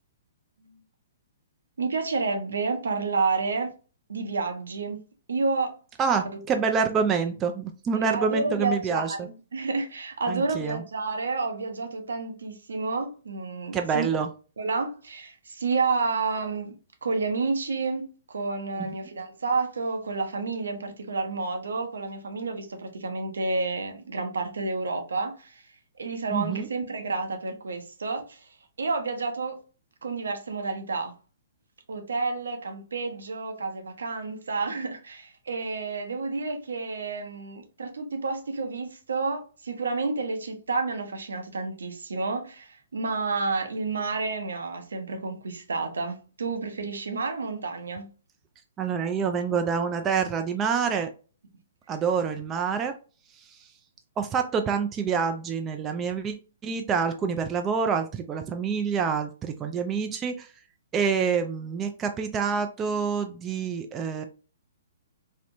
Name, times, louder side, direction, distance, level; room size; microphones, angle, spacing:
voice 1, 1.8-3.7 4.1-5.0 5.3-5.8 6.3-6.4 7.9-14.1 14.6-25.6 26.0-28.5 28.8-29.6 30.0-31.2 31.9-48.1, right 3 dB, 80° right, 0.6 m, -30 dB
voice 2, 6.0-9.3 10.3-10.8 13.7-14.3 18.8-18.9 26.3-26.7 48.8-51.1 51.9-52.9 54.2-56.4 56.6-60.5 60.9-64.2, right 6 dB, 20° right, 0.3 m, -27 dB
2.8 x 2.1 x 2.5 m
hypercardioid pair, 130°, 0 cm